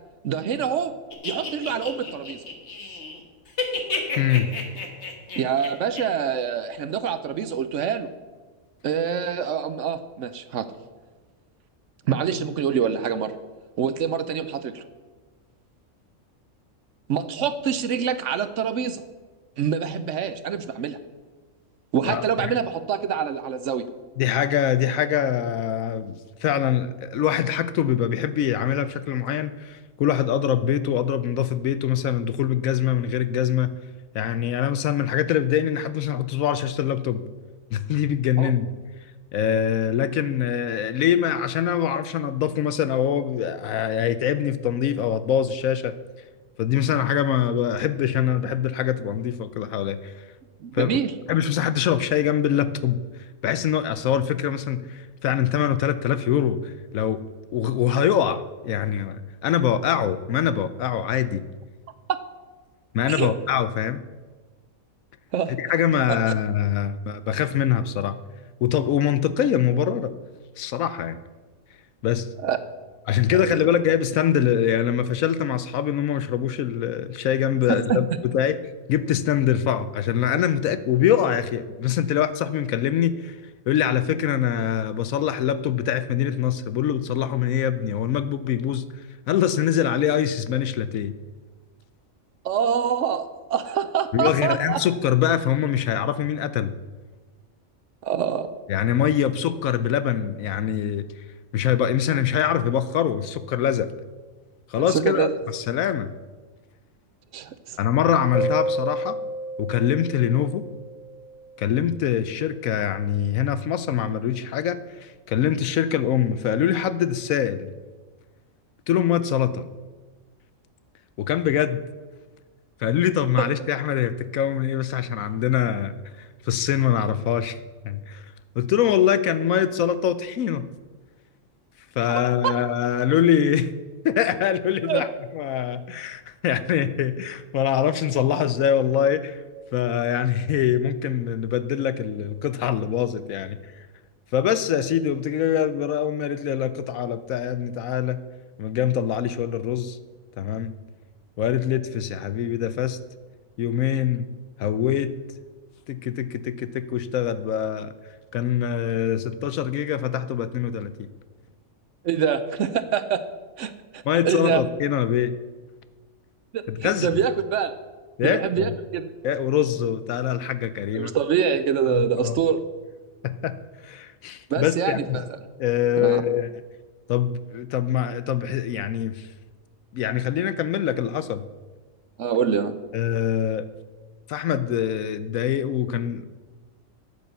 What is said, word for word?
ده هنا اهو يحط رجله على ام الترابيزه. يا باشا احنا بناكل على الترابيزه، قلتها له. اه اه, آه ماشي حاضر. معلش ممكن يقول لي ولا حاجه مره، وتلاقي مره ثانيه يقوم حاطط رجله. ما تحطش رجلك على الترابيزه، ما بحبهاش، انا مش بعملها، وحتى لو بعملها بحطها كده على على الزاويه. دي حاجة دي حاجة فعلا الواحد حاجته بيبقى بيحب يعملها بشكل معين. كل واحد أضرب بيته وأضرب نظافة بيته، مثلا الدخول بالجزمة من غير الجزمة. يعني أنا مثلا من الحاجات اللي بتضايقني إن حد مثلا يحط صباعه على شاشة اللابتوب دي بتجنني. اه آه لكن آه ليه؟ ما عشان أنا ما بعرفش أنضفه مثلا، أو هو هيتعبني في التنظيف أو هتبوظ الشاشة. فدي مثلا حاجة ما بحبش، أنا بحب الحاجة تبقى نظيفة وكده حواليا. فما جميل. بحبش مثلا حد يشرب شاي جنب اللابتوب، بحس ان هو اصل هو الفكره مثلا فعلا ثمنه ثلاثة آلاف يورو لو وهيقع، يعني انا بوقعه، ما انا بوقعه عادي، ما انا بوقعه، فاهم؟ دي حاجه ما بخاف منها بصراحه، وطب ومنطقيه مبرره الصراحه يعني. بس عشان كده خلي بالك جايب ستاند، يعني لما فشلت مع اصحابي ان هم ما يشربوش الشاي جنب اللاب بتاعي، جبت ستاند ارفعه عشان انا متاكد. وبيقع يا اخي، مثلا تلاقي واحد صاحبي مكلمني يقول لي على فكره انا بصلح اللابتوب بتاعي في مدينه نصر. بقول له بتصلحه من ايه يا ابني؟ هو الماك بوك بيبوظ؟ قال لي اصل نزل عليه ايس سبانيش لاتيه. اه بيبقى غرقان سكر بقى، فهم مش هيعرفوا مين قتله. اه يعني ميه بسكر بلبن، يعني مش هيبقى مثلا مش هيعرف يبخره، السكر لزق خلاص كده السلامه. انا مره عملتها بصراحه، وكلمت لينوفو، كلمت الشركه يعني هنا في مصر ما عملوليش حاجه، كلمت الشركه الام فقالوا لي حدد السائل. قلت لهم ميه سلطه، وكان بجد. فقالوا لي طب معلش يا احمد هي بتتكون من ايه بس عشان عندنا في الصين ما نعرفهاش. قلت لهم والله كان ميه سلطه وطحينه. فقالوا لي قالوا لي ده ما يعني ما نعرفش نصلحه ازاي والله، فيعني ممكن نبدل لك القطعه اللي باظت يعني. فبس يا سيدي، قمت جاي امي قالت لي لا قطعه ولا بتاع يا ابني تعالى، قامت جايه مطلع لي شويه الرز تمام، وقالت لي اتفس يا حبيبي. ده فست يومين، هويت تك تك تك تك واشتغل بقى. كان ستاشر جيجا فتحته بقى اتنين وتلاتين. ايه ده؟ ما ايه يتصرف ده؟ هنا يا بيه ده اتغذى بياكل بقى، ده بيحب ياكل ياكل كده، يا ورز وتعالى الحاجه مش كريمه. طبيعي كده، ده, ده اه اسطوره. بس بس يعني ف... يعني آه آه طب طب ما طب يعني يعني خلينا اكمل لك اللي حصل. اه قول لي. اه آه فاحمد آه، اتضايق، وكان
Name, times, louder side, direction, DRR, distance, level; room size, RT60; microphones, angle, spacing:
voice 1, 0.2-0.9 1.2-2.4 5.4-8.1 8.8-10.7 12.0-13.3 13.8-14.8 17.1-19.0 19.6-21.0 21.9-23.9 38.4-38.5 50.6-51.1 62.1-62.2 63.1-63.3 65.3-65.5 66.1-66.2 72.4-72.6 73.3-73.4 77.7-78.2 92.4-94.8 98.0-98.5 104.8-105.4 107.3-107.8 123.4-123.5 132.1-132.5 134.8-135.0 162.0-163.2 163.6-164.6 166.5-167.8 168.2-169.1 170.9-172.6 174.5-175.2 176.0-176.2 182.2-182.7, right 8 dB, 70° right, 12 dB, 1.0 m, -25 dB
sound 1, 1.1-3.2 3.5-6.0, left 3 dB, 55° left, 1.7 m, -31 dB
voice 2, 4.2-4.5 22.1-22.5 24.2-33.7 34.1-37.3 37.7-38.7 39.3-46.0 46.6-50.1 50.7-51.0 51.3-53.0 53.4-57.2 57.5-61.4 62.9-64.0 65.6-68.2 68.6-70.1 70.6-71.2 72.0-72.3 73.1-78.1 78.3-78.6 78.9-83.4 83.7-88.8 89.3-91.2 94.1-96.7 98.7-101.1 101.5-103.9 104.7-106.1 107.8-109.2 109.6-110.7 111.6-117.7 118.9-119.7 121.2-121.8 122.8-127.6 127.8-128.2 128.6-130.6 132.0-133.7 134.0-135.1 135.3-139.4 139.7-143.9 144.3-148.2 148.6-150.0 150.4-150.8 151.4-153.0 153.6-154.3 154.6-155.1 155.9-157.9 158.3-161.1 164.1-165.3 166.7-167.1 168.2-168.7 169.2-171.1 171.9-172.4 173.2-173.5 173.8-175.2 175.6-176.5 177.1-179.3 179.9-181.5 182.9-183.7 184.3-186.3, left 10 dB, 85° left, 13 dB, 1.1 m, -23 dB
sound 2, 108.3-111.6, equal, 30° right, 1.0 m, -30 dB
8.9 x 8.4 x 6.7 m, 1.3 s
omnidirectional pair, 1.4 m